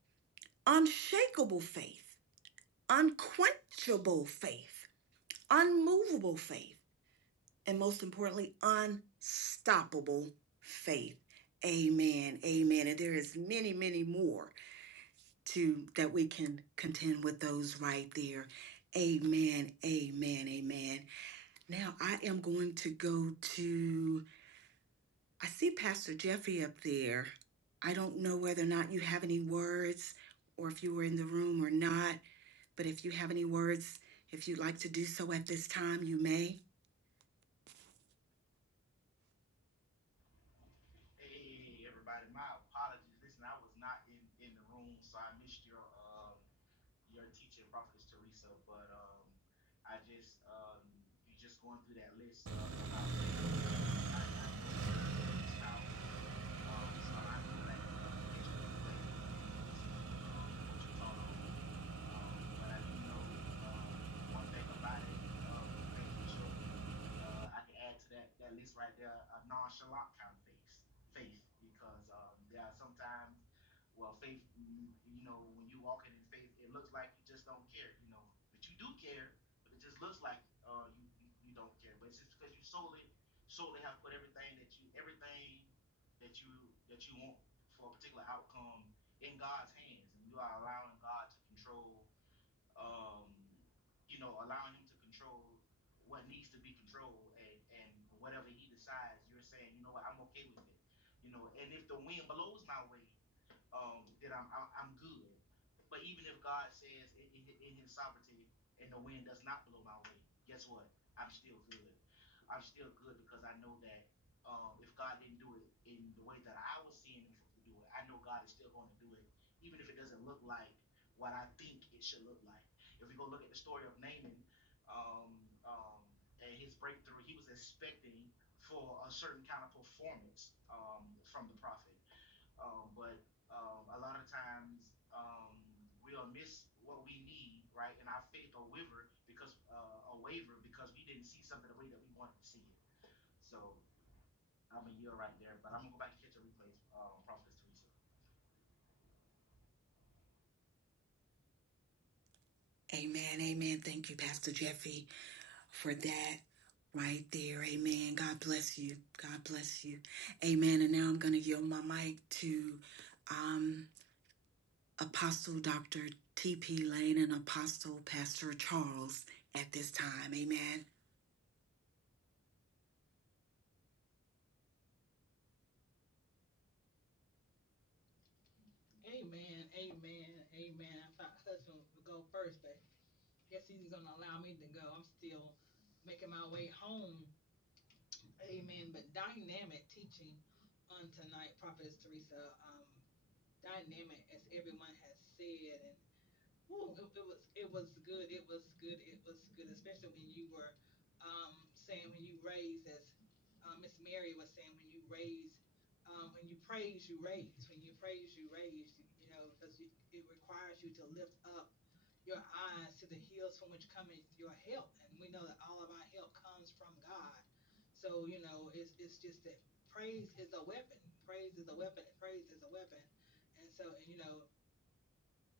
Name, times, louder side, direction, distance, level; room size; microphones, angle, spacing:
voice 1, 0.7-2.0 2.9-4.9 5.3-6.7 7.7-10.3 10.6-15.1 15.5-24.6 25.4-27.4 27.8-30.3 30.6-32.4 32.8-36.6 152.9-156.4 156.9-163.9 165.0-170.8, right 6 dB, 50° right, 0.3 m, -37 dB
voice 2, 40.3-46.5 47.1-49.4 49.8-66.9 67.2-79.4 79.6-85.7 86.2-87.4 87.7-88.9 89.2-92.4 92.7-93.7 94.1-95.6 95.9-103.1 103.5-105.4 105.8-108.5 108.8-110.9 111.2-114.1 114.4-144.2 144.7-147.9 148.2-148.3 148.8-149.3 149.5-149.6 149.9-150.2, left 2 dB, 70° left, 1.4 m, -54 dB
Accelerating revving vroom, 52.5-67.5, right 3 dB, 90° right, 0.7 m, -43 dB
voice 3, 179.0-182.8 183.5-185.5 185.8-187.3 188.2-193.0 193.6-196.0 196.7-203.1 203.6-205.6 206.0-209.9 210.1-211.6 211.9-217.4 217.7-219.6 219.9-224.5, left 1 dB, 45° left, 0.7 m, -52 dB
2.7 x 2.4 x 4.2 m
head